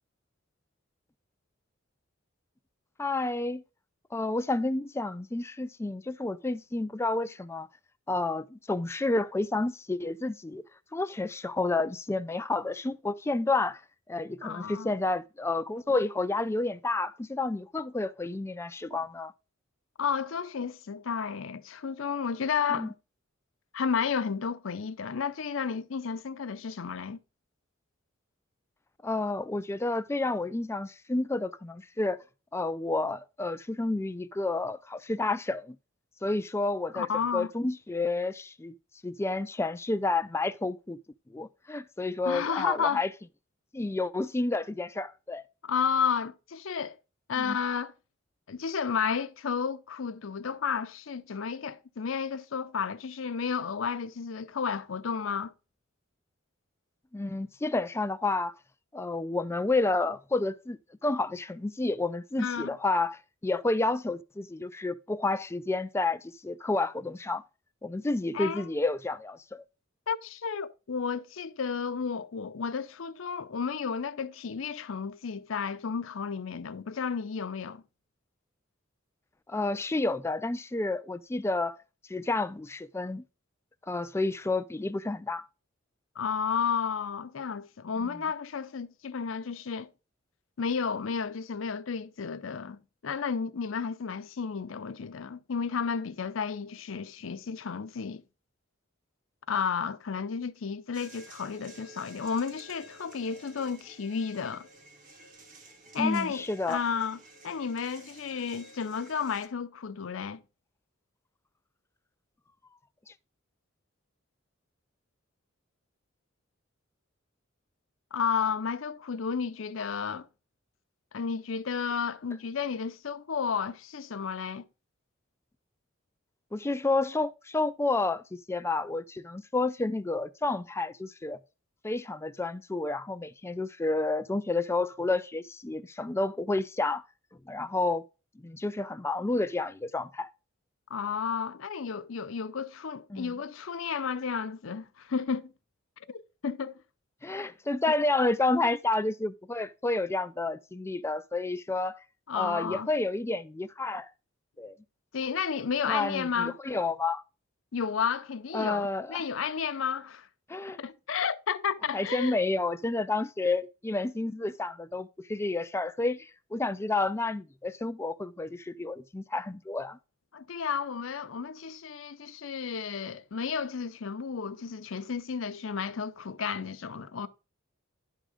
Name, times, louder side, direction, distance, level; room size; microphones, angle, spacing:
voice 1, 3.0-3.6 4.1-7.7 8.1-10.6 10.9-13.8 14.1-19.3 22.7-22.9 29.0-32.2 32.5-35.8 36.2-37.1 37.3-38.7 39.0-41.0 41.3-43.1 43.7-45.4 47.4-47.6 57.1-58.5 58.9-67.4 67.8-69.6 79.5-81.8 82.1-83.2 83.9-85.5 88.0-88.2 106.0-106.8 113.1-113.2 126.5-131.4 131.8-137.0 137.5-138.0 138.4-140.3 143.1-143.3 147.2-152.0 152.3-154.1 154.6-154.7 155.9-157.2 158.5-159.2 160.5-160.8 161.9-170.0, left 2 dB, 15° left, 0.3 m, -30 dB
voice 2, 14.4-14.9 18.9-19.0 20.0-22.9 23.7-27.2 36.9-37.5 42.2-43.0 45.6-47.0 47.3-47.9 48.5-55.5 62.4-62.7 68.3-68.7 70.1-77.8 86.2-89.9 90.6-98.2 99.5-104.7 105.9-107.2 107.4-110.4 118.1-120.3 121.1-124.6 140.9-145.5 146.1-146.7 152.3-152.9 155.1-156.6 157.7-160.3 160.8-162.4 170.3-177.3, left 6 dB, 75° left, 0.5 m, -32 dB
sound 1, 100.9-109.5, right 1 dB, 40° right, 1.4 m, -52 dB
11.0 x 3.7 x 4.9 m
head